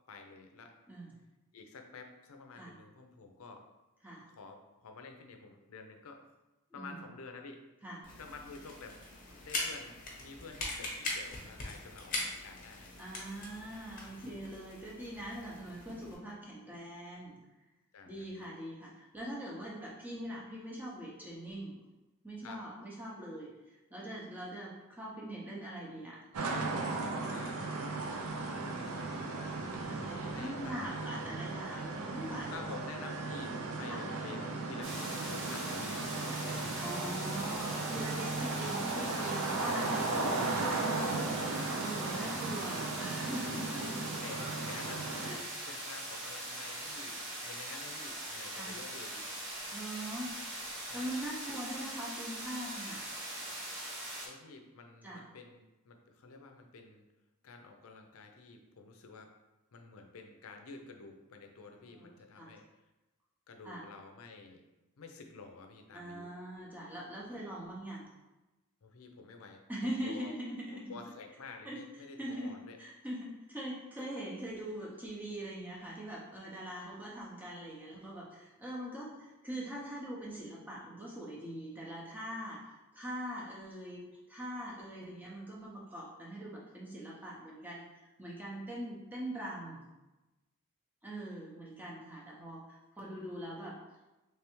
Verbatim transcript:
ไปเลยแล้วเอออีกสักแป๊บสักประมาณเดือนหนึ่งค่ะผมผมก็ค่ะขอขอมาเล่นฟิตเนสผมเดือนหนึ่งก็ประมาณสองเดือนนะพี่ค่ะก็มัดมือชกแบบได้เพื่อนมีเพื่อนที่แบบที่เกี่ยวกับร่างกายจนเราออกกำลังกายได้อ่าโอเคเลยก็ดีนะสนับสนุนเพื่อนสุขภาพแข็งแรงใช่ดีค่ะดีค่ะแล้วถ้าเกิดว่าแบบพี่นี่ล่ะพี่ไม่ชอบเวทเทรนนิ่งไม่ชอบครับไม่ชอบเลยแล้วจะเราจะเข้าฟิตเนสเล่นอะไรดีอ่ะวิ่งหนักอาจจะได้หนักวิ่งหนักถ้าผมแนะนำที่ไปเล่นทีละนิดอ๋อทีละนิดทีละนิดทีละนิดเพราะว่าน่ากลัวน่ากลัวแต่ก็แนะนำที่เป็นทางของอะไรอะไรที่เป็นงานแล้วที่ไหนจะไปลบเลยเนาะแต่มันน่ากลัวด้วยนะคะปืนผ้าน่ะไอ้ที่มันจ้ะมันเป็นมันเขาเรียกว่ามันเป็นการออกกำลังกายที่ผมรู้สึกว่ามันเหมือนเป็นการยืดกระดูกไปในตัวด้วยพี่มันจะทำให้ค่ะกระดูกเราค่ะไม่ไม่สึกหรออะพี่ตามอาอายุจ้ะแล้วแล้วเคยลองบ้างยัง โอ้พี่ผมไม่ไหวตัวตัวแข็งมากเลยไม่ไม่ได้ตัวอ่อนด้วยเคยเคยเห็นเคยดูแบบทีวีอะไรอย่างเงี้ยค่ะที่แบบเออดาราเขาก็ทำกันอะไรอย่างเงี้ยแล้วก็แบบเออมันก็คือถ้าถ้าดูเป็นศิลปะมันก็สวยดีแต่ละท่าผ้าเอยท่าเอยอะไรเงี้ยมันก็มาประกอบกันให้ดูแบบเป็นศิลปะเหมือนกันเหมือนการเต้นเต้นรำเออเหมือนกันค่ะแต่พอพอดูๆแล้วแบบ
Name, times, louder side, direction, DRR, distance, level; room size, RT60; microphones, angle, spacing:
voice 1, 0.1-0.7 1.5-3.7 4.3-6.2 6.7-7.6 8.2-9.0 9.3-13.0 17.9-18.5 22.4-22.6 27.3-27.7 28.3-29.6 30.0-30.8 32.5-36.8 40.8-41.5 42.0-42.4 43.8-45.2 45.7-49.3 50.9-51.2 54.2-57.0 57.4-59.3 59.7-62.6 63.5-64.6 65.0-66.3 68.8-70.3 70.7-72.8, left 4 dB, 75° left, 4 dB, 0.5 m, -50 dB
sound 1, 8.0-16.1, left 2 dB, 35° left, 0.7 m, -41 dB
voice 2, 13.0-17.4 18.1-21.8 22.2-26.2 29.9-32.8 33.9-34.0 36.8-40.3 41.8-44.1 45.2-45.4 48.6-48.7 49.7-50.3 50.9-53.1 55.0-55.2 62.0-62.5 63.6-63.9 65.9-68.1 69.7-70.8 71.6-71.8 72.2-89.9 91.0-93.8, right 1 dB, 10° right, -4 dB, 0.6 m, -42 dB
sound 2, 26.3-45.3, right 3 dB, 75° right, 0.5 m, -36 dB
sound 3, 34.8-54.3, right 1 dB, 55° right, 0.9 m, -41 dB
3.4 x 3.2 x 3.0 m, 1.0 s
head